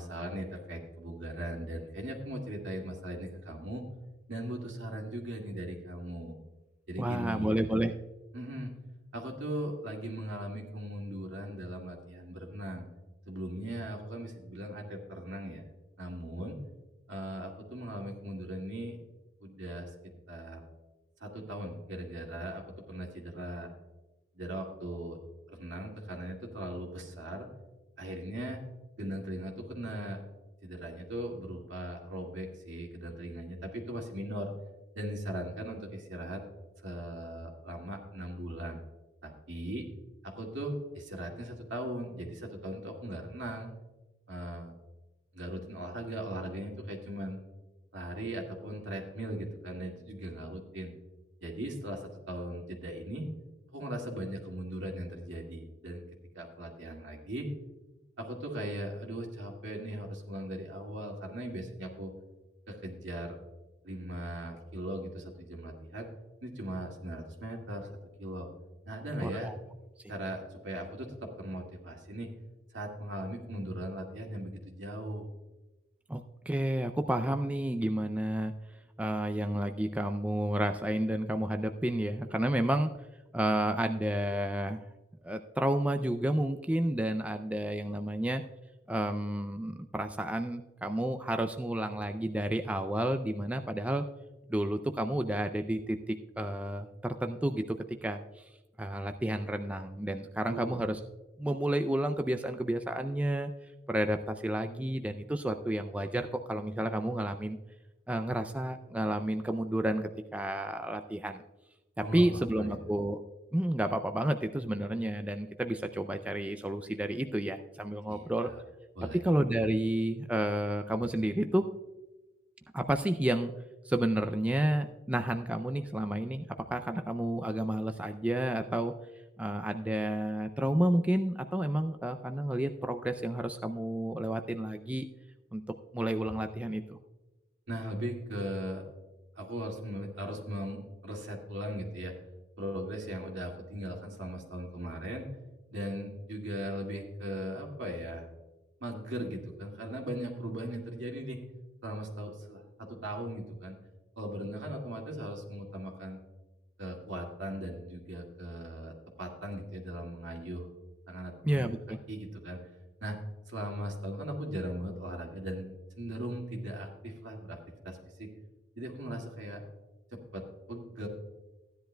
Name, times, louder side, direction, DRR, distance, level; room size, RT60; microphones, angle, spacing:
voice 1, 0.0-3.8 4.3-6.4 6.9-7.7 8.3-8.7 9.1-12.8 13.3-15.7 16.0-16.6 17.1-19.0 19.4-19.9 20.3-20.6 21.2-23.7 24.3-25.2 25.5-27.5 28.0-28.6 29.0-30.2 30.6-34.5 35.0-36.4 36.8-38.8 39.2-39.9 40.2-43.7 44.3-44.7 45.3-47.4 47.9-50.9 51.4-53.3 53.7-56.0 56.3-57.5 58.2-62.1 62.7-63.4 63.8-66.1 66.4-67.9 68.2-68.5 68.9-69.5 70.1-72.3 72.7-75.3 100.5-100.8 112.0-112.8 118.1-118.6 119.0-119.2 137.7-138.8 139.4-142.1 142.6-145.3 145.7-148.3 148.8-151.4 151.8-153.8 154.2-156.2 156.8-160.7 161.1-161.7 162.1-162.6 163.0-163.2 163.5-167.6 167.8-168.3 168.8-169.6 170.1-171.1, right 1 dB, 85° right, 0 dB, 2.0 m, -39 dB
voice 2, 7.0-7.9 69.2-69.5 76.1-78.5 79.0-82.9 83.3-84.8 85.2-88.4 88.9-94.0 94.5-97.8 98.0-98.4 98.8-101.0 101.4-103.5 103.9-107.6 108.1-111.4 112.1-113.2 113.5-118.5 119.2-121.6 122.7-123.5 123.8-126.5 126.7-128.9 129.4-135.0 135.5-135.6 135.9-137.0 161.4-162.0, right 1 dB, 5° right, 7 dB, 0.3 m, -31 dB
15.0 x 10.0 x 2.2 m, 1.1 s
head